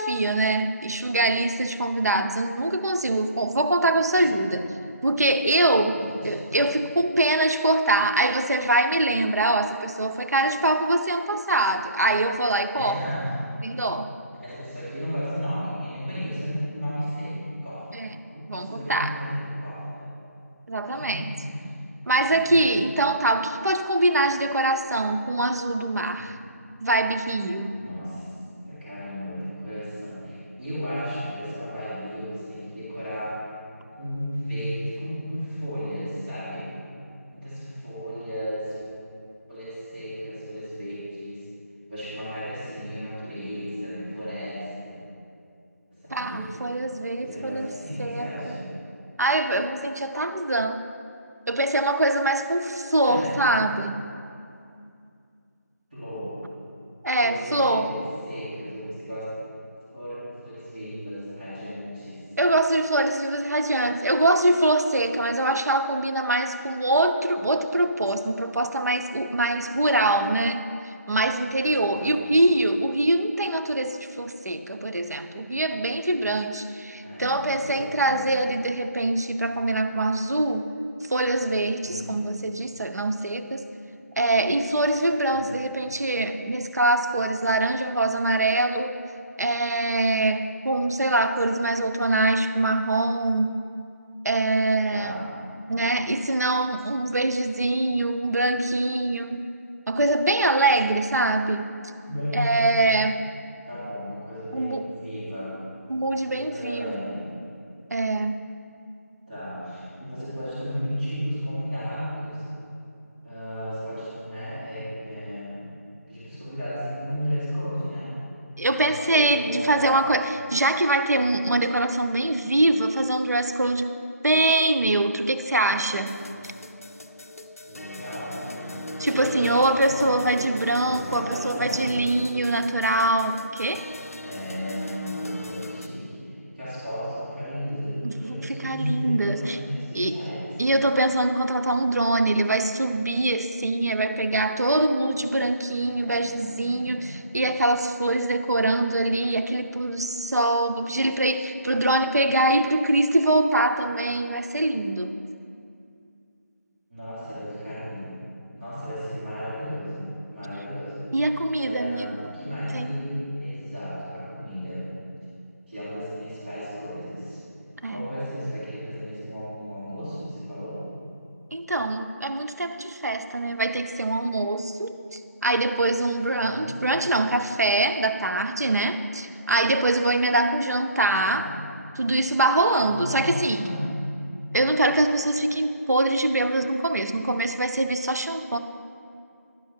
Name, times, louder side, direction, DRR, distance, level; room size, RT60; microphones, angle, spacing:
voice 1, 0.0-4.6 5.0-6.0 6.2-13.0 13.6-14.1 17.9-18.1 18.5-19.1 20.7-21.3 22.1-26.3 26.8-27.8 46.1-47.7 48.0-48.5 49.2-50.8 51.5-54.1 57.0-57.9 62.4-70.7 71.1-80.7 81.1-83.7 84.2-89.0 89.4-93.6 94.2-95.2 95.7-99.5 99.9-101.7 102.3-103.2 104.5-104.8 105.9-107.2 107.9-108.4 118.6-123.9 124.2-126.2 129.0-133.8 138.0-139.6 139.9-140.2 140.6-155.2 161.1-162.1 162.7-162.9 167.8-168.1 171.5-181.6 182.0-183.6 184.5-188.6, right 2 dB, 80° right, 7 dB, 0.6 m, -23 dB
voice 2, 4.1-4.5 5.9-6.3 12.7-13.5 14.4-20.1 20.9-21.7 22.2-22.8 26.2-26.3 27.7-28.3 28.7-33.4 33.8-36.7 37.3-38.8 39.5-41.5 41.9-45.0 45.9-46.5 47.2-48.7 53.0-53.4 55.9-56.4 57.2-59.4 59.9-62.2 71.9-72.2 77.0-78.2 79.5-79.6 81.8-82.2 85.3-85.5 94.9-95.2 102.0-102.7 103.7-105.6 106.0-107.3 109.3-112.4 113.2-115.7 116.1-118.1 118.8-120.0 127.6-130.5 130.8-132.1 134.2-140.6 145.8-147.1 156.9-158.1 158.5-161.0 161.6-164.8 165.7-167.4 167.9-170.8 176.4-176.7 181.1-181.5 182.8-183.9, equal, 30° right, -13 dB, 2.1 m, -34 dB
sound 1, 126.0-135.9, left 1 dB, 60° left, 0.5 m, -38 dB
10.5 x 5.9 x 4.4 m, 2.5 s
figure-of-eight pair, 175°, 9 cm